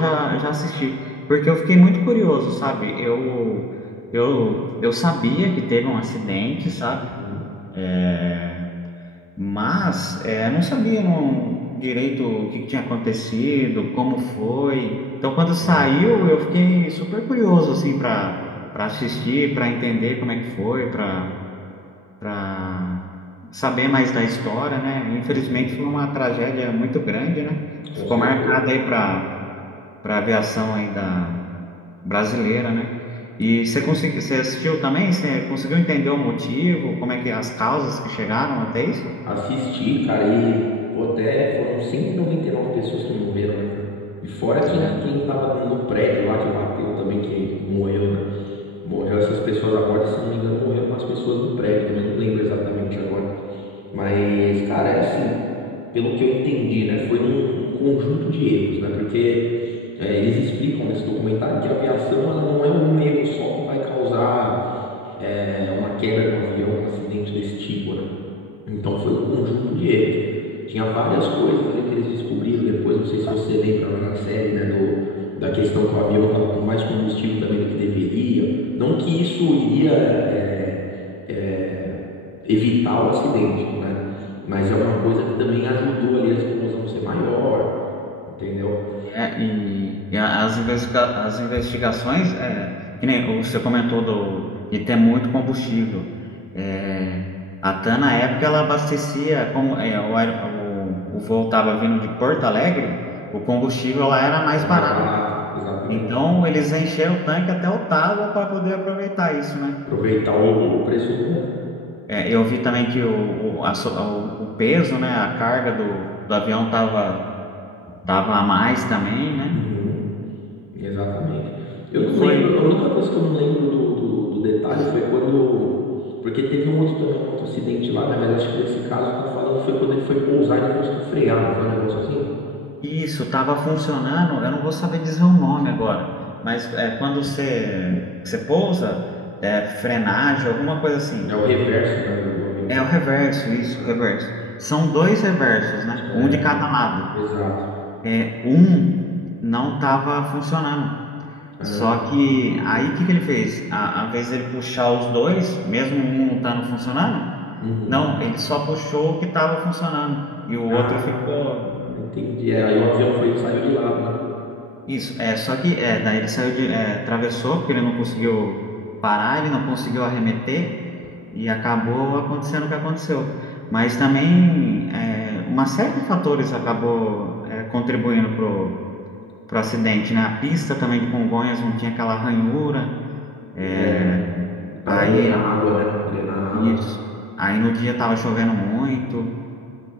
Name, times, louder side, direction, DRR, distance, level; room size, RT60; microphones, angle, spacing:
voice 1, 0.0-3.7 4.1-7.1 7.7-8.7 9.4-15.0 15.2-18.4 18.7-21.3 22.2-23.1 23.4-27.6 28.1-29.3 30.0-31.4 32.0-39.1 44.7-45.0 73.3-73.4 89.1-92.8 93.0-96.1 96.5-97.3 97.6-102.9 103.3-105.0 105.9-109.8 110.4-110.7 112.1-117.2 118.0-119.6 121.9-122.5 132.8-136.1 136.4-139.1 139.4-141.3 142.7-144.3 144.6-147.1 148.0-149.0 149.4-150.9 151.6-157.3 157.9-161.7 164.9-168.6 169.0-170.7 171.3-178.7 179.5-182.9 183.5-184.5 184.9-185.4 186.5-187.0 187.4-189.3, left 1 dB, 10° left, 3 dB, 0.8 m, -20 dB
voice 2, 25.3-25.7 27.9-28.6 39.3-40.6 40.9-43.9 44.2-48.6 48.8-53.3 53.5-53.6 53.9-55.3 55.9-64.8 65.2-68.0 68.7-70.4 70.7-78.5 78.7-80.8 81.3-82.0 82.4-84.0 84.4-87.6 88.4-88.7 104.6-105.2 105.5-106.1 109.9-111.5 119.4-120.0 120.7-125.7 126.2-132.3 141.2-142.7 143.7-144.0 146.1-146.4 147.1-147.5 151.6-152.0 152.3-152.8 157.6-158.0 160.7-164.1 168.1-168.4 183.6-184.1 184.9-186.8, left 2 dB, 55° left, -4 dB, 2.3 m, -20 dB
22.0 x 10.5 x 2.2 m, 2.7 s
cardioid pair, 130°, 43 cm